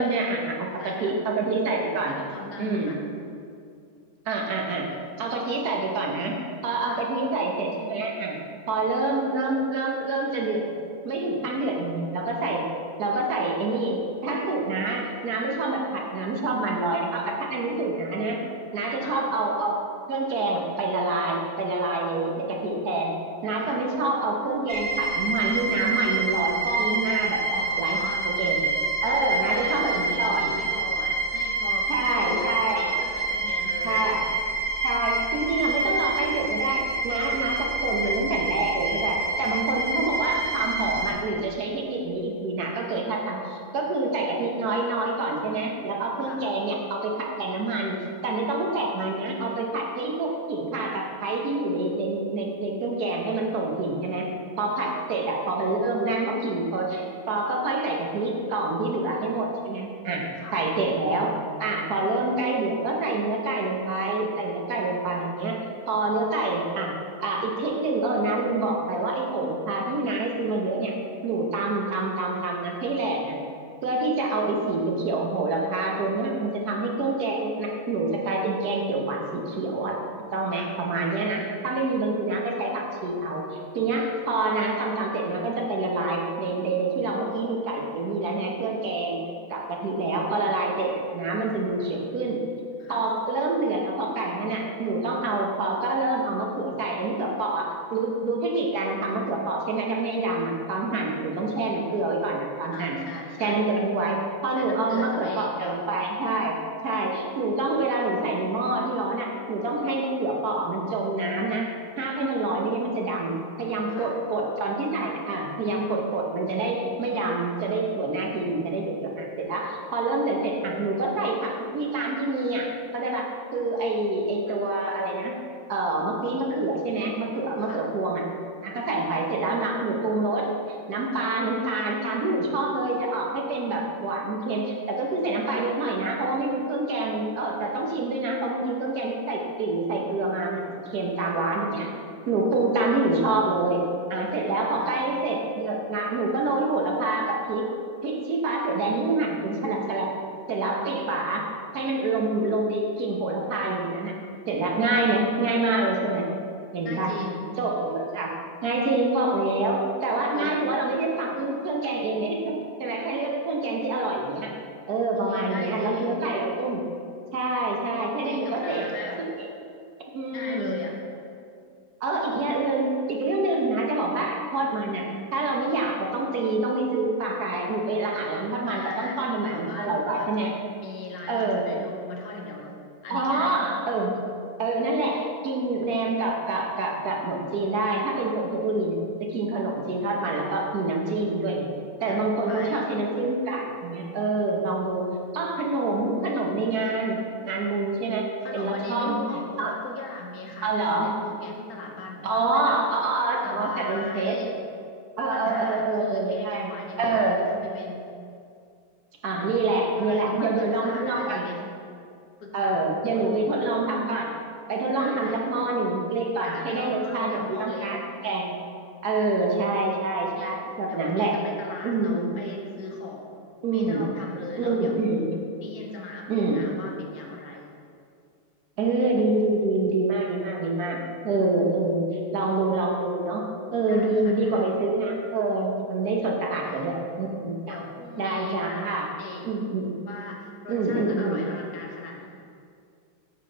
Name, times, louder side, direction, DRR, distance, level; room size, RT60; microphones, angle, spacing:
voice 1, 0.0-2.2 2.6-2.9 4.3-4.9 5.2-6.3 6.6-8.4 8.7-10.6 11.0-12.6 13.0-18.4 18.7-19.8 20.1-23.1 23.4-28.0 28.2-28.7 29.0-30.6 31.9-32.9 33.8-34.3 34.8-54.3 54.6-61.3 61.6-65.6 65.9-66.9 67.2-70.9 71.2-73.4 73.8-80.0 80.3-83.5 83.7-89.2 89.5-92.4 92.9-103.0 103.4-104.2 104.4-111.7 112.0-125.4 125.7-128.2 128.6-130.5 130.9-140.6 140.9-141.9 142.3-143.8 144.1-147.7 148.0-150.1 150.5-151.4 151.7-154.1 154.5-156.3 156.7-157.1 157.6-162.5 162.8-164.5 164.9-166.9 167.3-168.9 170.1-170.8 172.0-175.0 175.3-180.5 181.3-181.7 183.1-184.2 184.6-191.7 192.0-195.1 195.3-197.2 197.4-198.3 198.5-199.2 199.6-199.8 200.6-201.2 202.2-204.4 205.2-206.7 207.0-207.4 209.2-211.5 212.5-214.3 214.7-218.5 219.0-221.4 221.8-222.3 223.6-224.1 224.6-225.3 226.3-226.7 228.8-232.1 232.3-233.4 233.7-237.8 238.2-239.1 239.4-239.9 240.7-241.4, right 2 dB, 85° right, 0 dB, 1.4 m, -26 dB
voice 2, 0.8-1.2 2.1-3.0 6.9-7.1 19.0-19.2 23.6-23.8 27.5-28.3 29.0-34.1 46.2-46.4 54.8-55.0 60.3-60.7 80.5-80.8 92.8-93.1 102.7-103.6 104.5-105.9 113.9-114.1 127.6-127.9 144.6-145.0 156.8-157.5 160.3-160.6 165.2-166.3 168.2-169.2 170.3-171.0 178.7-180.3 180.8-183.6 192.1-192.2 192.5-192.9 198.4-202.8 203.4-204.6 205.3-208.1 210.0-211.7 212.4-213.3 215.0-215.4 216.4-217.9 220.3-220.5 220.8-225.0 225.4-227.7 233.9-234.6 236.6-236.9 237.7-239.5 240.0-242.3, left 3 dB, 75° left, 0 dB, 1.3 m, -38 dB
sound 1, 24.7-41.1, right 3 dB, 60° right, 1.2 m, -27 dB
8.3 x 3.9 x 3.9 m, 2.3 s
omnidirectional pair, 1.6 m